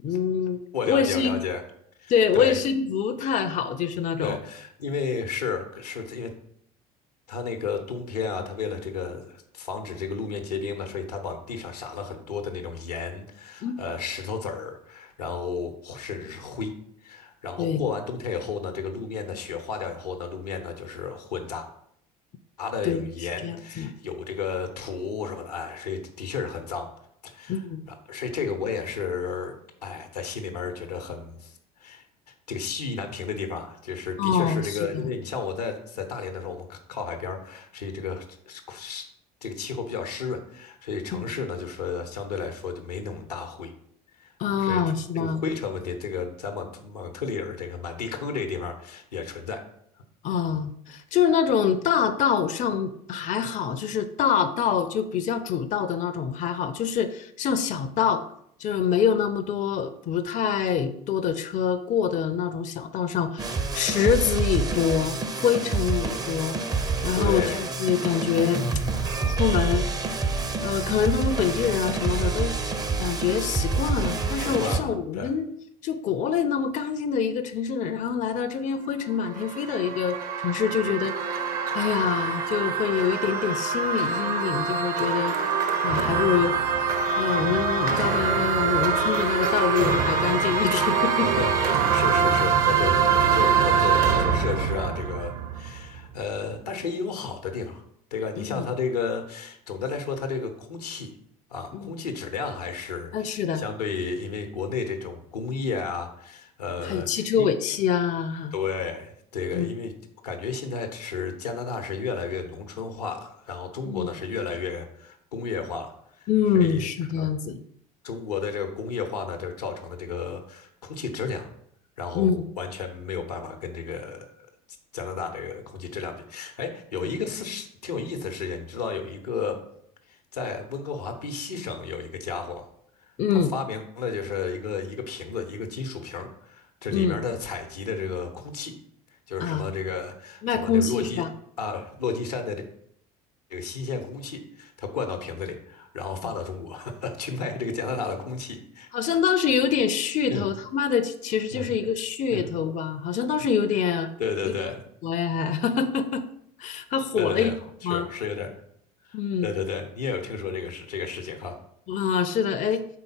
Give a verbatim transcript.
嗯，我了解，我也是，了解。对，我也是对不太好，就是那对，种，因为是是因为它那个冬天啊，它为了这个防止这个路面结冰呢，所以它往地上撒了很多的那种盐，嗯，呃，石头子儿，然后甚至是灰。然后过对完冬天以后呢，这个路面的雪化掉以后呢，路面呢就是混杂的有对，是这盐，样子，有这个土什么的，哎，所以的确是很脏。嗯，啊，所以这个我也是，哎，在心里面儿觉得很这个西意难平的地方，就是的确哦，是这个，因是的，为你像我在在大连的时候，我们靠靠海边儿，所以这个这个气候比较湿润，所以城市呢就说相对来说就没那种大灰，所以啊，是这个吗？灰尘问题，这个在蒙蒙特利尔这个满地坑这个地方也存在。哦，就是那种大道上还好，就是大道就比较主道的那种还好，就是像小道，就是没有那么多不太多的车过的那种小道上，石子也多，灰尘也多，然后就对，是感觉出门，呃，可能他们本地人啊什么的都感觉习惯了，但习惯了，是像我对。们就国内那么干净的一个城市，然后来到这边灰尘满天飞的一个城市，就觉得，哎呀，就会有一点点心理阴影，就会觉得，啊，还不如，呃，我们家的那个农村的那个道路还干净一点。是是是，在这儿的确他做的基础设施啊，这个呃，但是也有好的地方，对吧？你像它嗯，这个总的来说，它这个空气啊，空嗯，气质量还是哎，是的，相对，因为国内这种工业啊，还有呃，汽车尾一气啊，对这个，因嗯为感觉现在是加拿大是越来越农村化，然后中国呢是嗯越来越工业化，所嗯，是这以可能样子，中国的这个工业化呢，这造成的这个空气质量，然后嗯。完全没有办法跟这个加拿大这个空气质量比。哎，有一个事挺有意思的事情，你知道有一个在温哥华 B C 省有一个家伙，他发嗯明了就是一个一个瓶子，一个金属瓶儿，这里面的嗯采集的这个空气，就是什么啊，这个什么卖空这个落基气是吧？啊落基山的这这个新鲜空气，它灌到瓶子里，然后发到中国去卖这个加拿大的空气。好像当时有点噱头，他卖的其其实就是一个噱头吧？好像当时有点对对有点对火哎，还火了一把对对对，是吗？是有点儿对对嗯，对，你也有听说这个事这个事情哈？啊，是的，哎，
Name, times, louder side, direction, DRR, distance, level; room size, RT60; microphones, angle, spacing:
voice 1, 0.0-1.4 2.1-4.4 13.6-13.7 17.6-17.9 22.8-23.9 27.5-27.9 34.2-35.1 41.1-41.3 44.4-45.4 50.2-58.2 58.6-68.6 69.3-69.9 70.6-72.6 73.0-75.5 75.8-81.5 81.7-85.4 85.8-86.6 87.2-91.3 98.4-98.7 101.7-101.9 103.1-103.6 106.8-108.6 109.5-109.7 113.8-114.1 116.3-117.6 122.1-122.5 127.0-127.1 133.2-133.5 136.9-137.2 139.4-139.7 140.4-141.3 146.2-146.3 148.9-154.1 154.4-154.5 155.0-156.3 156.6-157.5 157.8-158.1 159.1-159.5 161.9-162.8, left 7 dB, 40° left, 9 dB, 0.5 m, -25 dB
voice 2, 0.7-1.6 2.0-2.6 4.2-6.3 7.3-16.7 17.0-21.7 22.6-26.9 27.2-27.6 27.9-29.5 29.8-31.5 31.8-32.0 32.5-39.0 39.4-43.7 44.2-44.3 44.6-44.8 45.1-49.6 67.1-67.6 74.4-75.3 91.4-97.8 98.1-101.1 101.5-107.5 108.5-109.9 110.2-115.9 116.5-116.9 117.2-117.3 118.0-121.5 122.0-124.5 124.9-129.6 130.1-132.7 133.5-138.7 139.3-141.2 141.6-142.6 143.5-148.9 150.3-150.4 151.5-151.7 152.3-152.5 153.7-153.8 154.2-154.8 157.1-157.6 157.8-158.5 159.1-161.6, left 5 dB, 80° left, 6 dB, 0.8 m, -32 dB
sound 1, 63.4-74.8, right 4 dB, 20° right, 0.6 m, -27 dB
sound 2, 79.0-96.0, right 6 dB, 45° right, 0.9 m, -24 dB
4.6 x 3.8 x 5.7 m, 0.70 s
figure-of-eight pair, 60°, 20 cm